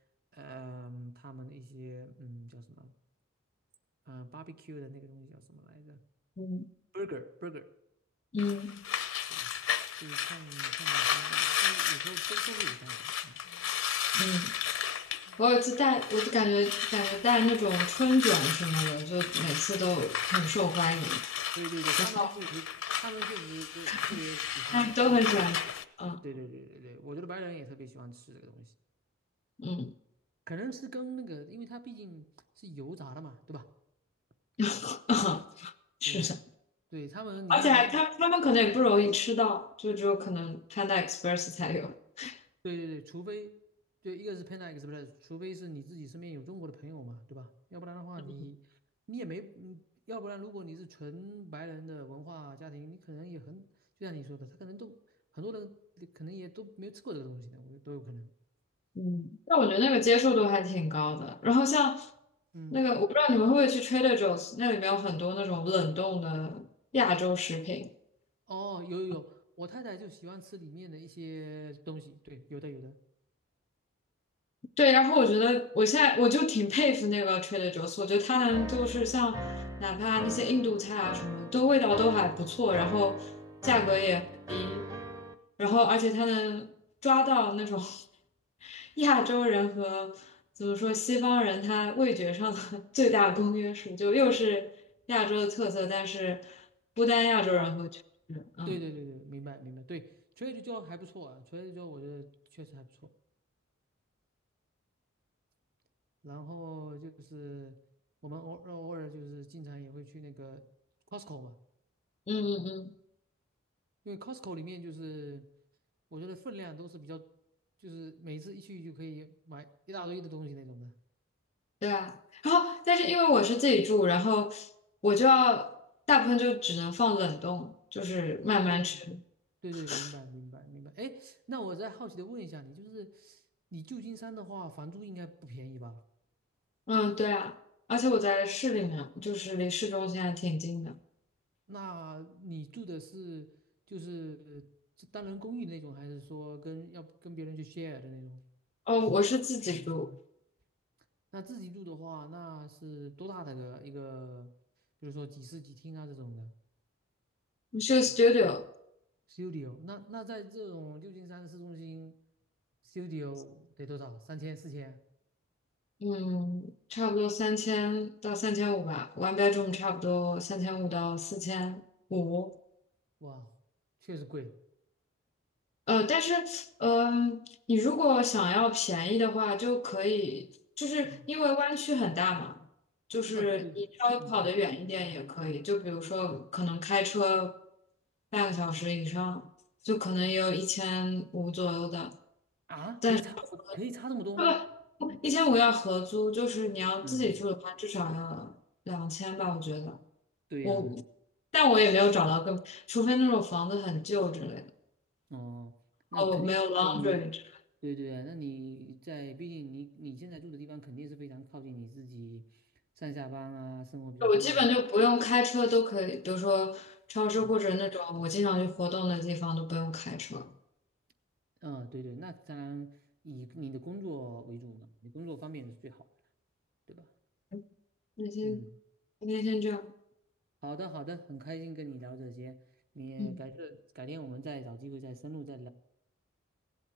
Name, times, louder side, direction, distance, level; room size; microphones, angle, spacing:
voice 1, 0.3-2.9 4.1-6.0 6.9-7.7 9.3-9.5 10.0-13.4 15.3-15.4 21.5-22.7 23.0-25.4 26.2-28.7 30.5-32.3 32.6-33.7 36.1-36.3 36.9-38.0 42.6-43.6 44.0-48.6 49.1-53.7 54.0-55.0 55.3-58.3 62.5-62.8 68.5-73.0 83.7-84.0 97.4-97.7 98.7-102.9 106.2-107.7 108.2-110.7 111.1-111.6 114.0-115.4 116.1-117.2 117.8-120.9 128.7-129.0 129.6-133.4 133.7-136.0 141.7-143.5 143.9-144.7 145.0-148.4 151.3-154.5 155.0-156.5 159.3-162.2 162.8-165.0 173.2-173.5 174.0-174.6 181.0-181.3 183.1-183.8 184.2-184.3 192.7-193.4 193.7-194.6 197.0-197.2 200.5-200.9 205.3-205.7 206.1-207.2 207.8-212.4 213.0-214.6 217.4-217.5 221.6-223.0 223.2-226.0 226.9-227.1 228.4-228.7 230.6-232.6 232.9-235.7, right 2 dB, 45° right, 0.8 m, -43 dB
voice 2, 6.4-6.7 8.3-8.9 14.1-14.5 15.4-21.2 22.0-22.3 23.9-24.2 24.7-25.6 26.0-26.2 29.6-29.9 34.6-35.7 36.0-36.4 37.5-42.4 59.0-62.1 62.7-66.7 66.9-67.9 74.8-83.3 83.6-84.8 85.6-86.7 87.0-88.0 88.6-90.3 90.6-94.7 95.1-96.6 97.0-97.9 98.3-98.8 112.3-112.9 121.8-122.2 122.4-124.7 125.0-125.8 126.1-129.2 129.9-130.1 136.9-137.6 137.9-140.9 148.9-150.2 157.7-158.7 166.0-171.8 172.1-172.5 175.9-180.5 180.8-182.6 183.1-187.5 188.3-189.4 189.8-192.1 193.0-193.2 194.4-194.6 195.0-198.5 198.9-200.0 200.6-201.0 201.5-204.7 206.1-207.3 214.2-220.5 227.5-227.6 228.2-228.6 229.2-229.9 233.2-233.4, left 4 dB, 30° left, 0.4 m, -28 dB
sound 1, 8.4-16.3 16.6-25.8, left 9 dB, 90° left, 0.7 m, -33 dB
sound 2, 78.5-85.3, right 1 dB, 15° right, 0.8 m, -40 dB
17.0 x 7.8 x 7.6 m
head